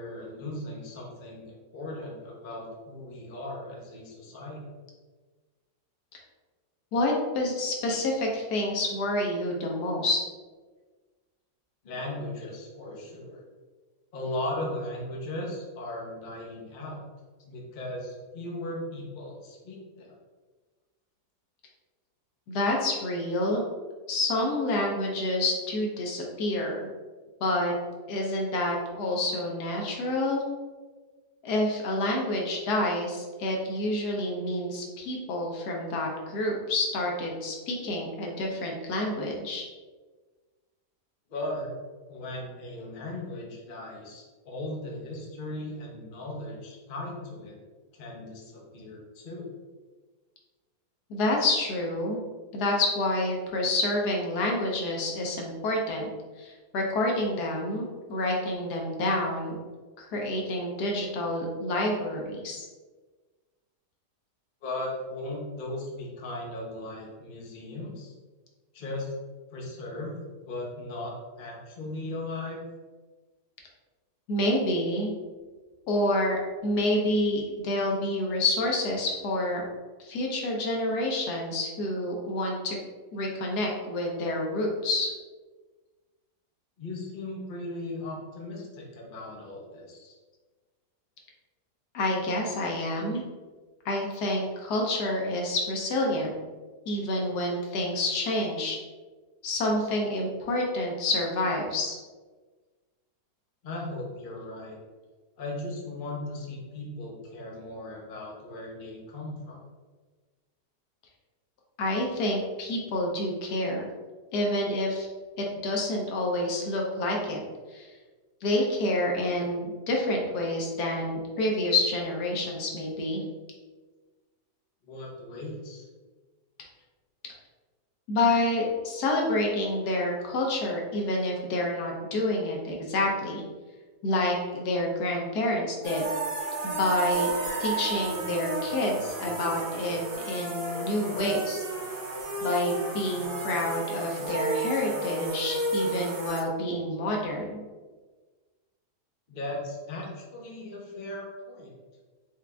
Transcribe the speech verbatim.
we're losing something important about who we are as a society. What pes- specific things worry you the most? Languages, for sure. A lot of languages are dying out because fewer people speak them. That's real. Some languages do disappear, but isn't that also natural? If a language dies, it usually means people from that group started speaking a different language. But when a language dies, all the history and knowledge tied to it can disappear too. That's true. That's why preserving languages is important. Recording them, writing them down, creating digital libraries. But won't those be kind of like museums? Just preserved, but not actually alive? Maybe, or maybe there'll be resources for future generations who want to reconnect with their roots. You seem pretty optimistic about all this. I guess I am. I think culture is resilient, even when things change. Something important survives. I hope you're right. I just want to see people care more about where they come from. I think people do care, even if it doesn't always look like it. They care in different ways than previous generations, maybe. What ways? By celebrating their culture, even if they're not doing it exactly like their grandparents did, by teaching their kids about it in new ways, by being proud of their heritage, even while being modern. That's actually a fair point.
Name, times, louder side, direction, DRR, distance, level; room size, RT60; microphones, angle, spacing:
voice 1, 0.0-4.6 11.8-13.4 14.1-17.0 17.4-20.1 41.3-41.7 42.1-47.6 47.9-49.5 64.6-68.1 68.7-69.1 69.5-70.1 70.4-72.6 86.8-90.1 103.6-104.8 105.4-109.6 124.8-125.9 149.3-151.7, left 1 dB, 45° left, -3 dB, 0.7 m, -37 dB
voice 2, 6.9-10.2 22.5-23.6 24.1-26.9 27.4-27.7 28.1-30.4 31.4-39.7 51.1-52.2 52.5-56.1 56.4-59.6 60.0-62.7 74.3-75.1 75.9-79.6 80.0-82.8 83.1-85.1 91.9-93.2 93.8-96.3 96.9-98.8 99.4-102.0 111.8-113.8 114.3-115.1 115.6-117.4 117.7-117.9 118.4-123.2 128.1-133.4 134.0-136.0 136.6-137.3 137.6-141.6 142.4-147.6, left 1 dB, 70° left, -1 dB, 1.3 m, -28 dB
sound 1, 135.8-146.4, right 2 dB, 45° right, 1.2 m, -32 dB
4.7 x 2.4 x 3.3 m, 1.3 s
omnidirectional pair, 1.8 m